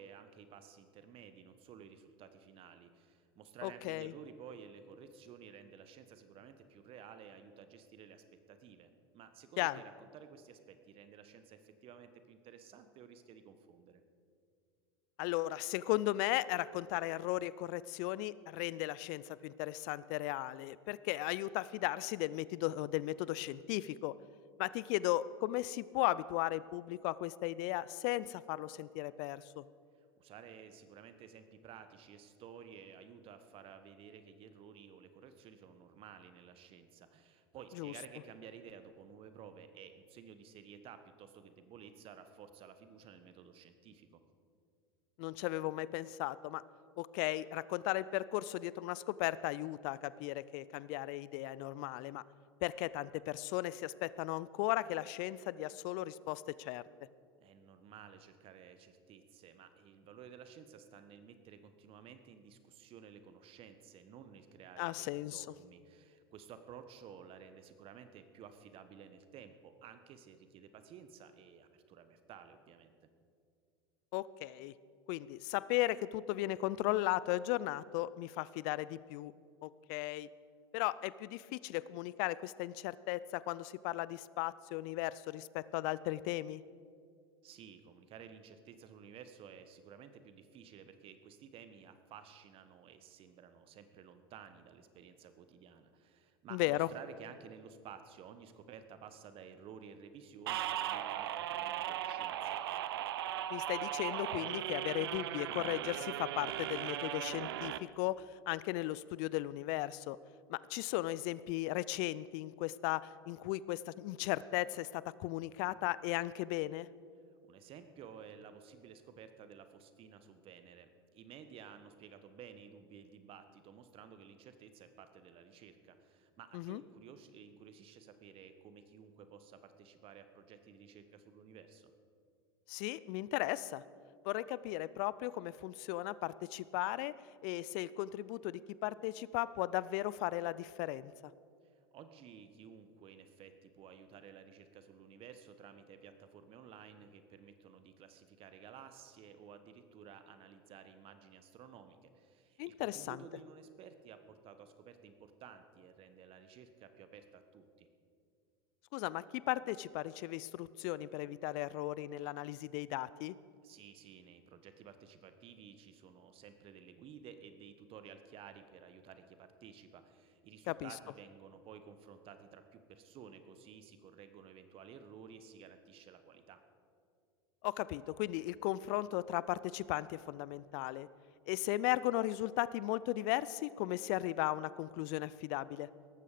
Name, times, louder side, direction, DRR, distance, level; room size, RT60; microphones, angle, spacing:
voice 1, 0.0-14.0 30.0-44.2 57.4-72.9 87.4-102.6 117.4-131.9 141.6-157.9 163.6-176.6, right 7 dB, 45° right, 10 dB, 1.3 m, -54 dB
voice 2, 3.6-4.1 9.6-9.8 15.2-24.1 24.6-29.6 37.8-37.9 45.2-46.6 47.0-52.2 52.6-56.8 64.8-65.4 74.1-74.7 75.1-79.3 79.6-80.3 80.7-86.6 96.5-96.9 103.5-110.2 110.5-116.9 126.5-126.8 132.7-133.8 134.2-137.1 137.4-141.1 152.6-153.2 158.9-163.3 170.7-170.9 177.6-181.1 181.5-185.9, left 17 dB, 55° left, 19 dB, 0.4 m, -36 dB
sound 1, 100.5-107.8, right 12 dB, 70° right, 0.6 m, -38 dB
18.0 x 14.0 x 5.0 m, 2.2 s
hypercardioid pair, 80°, 13 cm